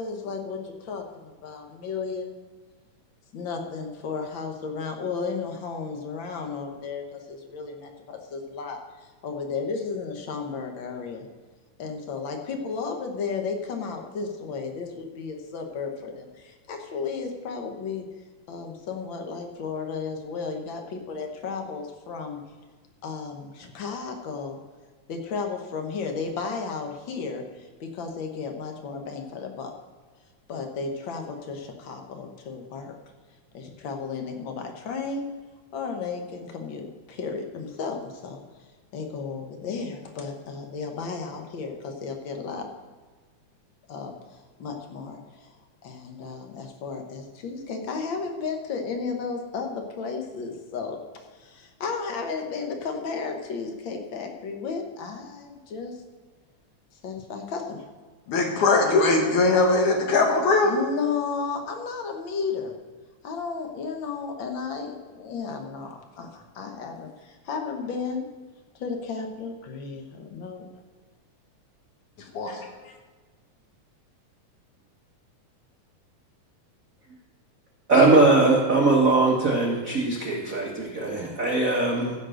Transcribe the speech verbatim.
It's like what you're talking about, a million, it's nothing for a house around, well, there ain't no homes around over there because it's really Metropolitan's lot over there. This is in the Schaumburg area. And so like people over there, they come out this way. This would be a suburb for them. Actually, it's probably um, somewhat like Florida as well. You got people that travels from um, Chicago. They travel from here. They buy out here because they get much more bang for the buck. But they travel to Chicago to work. They travel in, they can go by train, or they can commute, period, themselves. So they go over there, but uh, they'll buy out here because they'll get a lot, uh, much more. And uh, as far as cheesecake, I haven't been to any of those other places, so I don't have anything to compare Cheesecake Factory with. I'm just satisfied customer. Big Pratt, you ain't you ain't ever ate at the Capitol Grill? No, I'm not a meter. I don't, you know, and I, yeah, no, I, I haven't, haven't been to the Capitol Grill, no. Why? I'm a I'm a long time Cheesecake Factory guy. I um.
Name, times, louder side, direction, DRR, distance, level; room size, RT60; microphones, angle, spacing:
voice 1, 0.0-2.5 3.3-11.3 11.8-18.0 18.5-22.4 23.0-24.6 25.1-29.7 30.5-33.0 33.5-35.2 35.7-38.4 38.9-42.7 43.9-45.5 45.8-56.0 57.0-57.8 60.6-62.8 63.2-68.3 68.7-70.7, left 5 dB, 60° left, 4 dB, 1.3 m, -33 dB
voice 2, 58.3-60.7 72.3-72.7, left 3 dB, 75° left, 1 dB, 3.0 m, -20 dB
voice 3, 77.9-82.1, right 3 dB, 75° right, -1 dB, 0.7 m, -20 dB
15.5 x 5.4 x 6.3 m, 1.3 s
omnidirectional pair, 3.5 m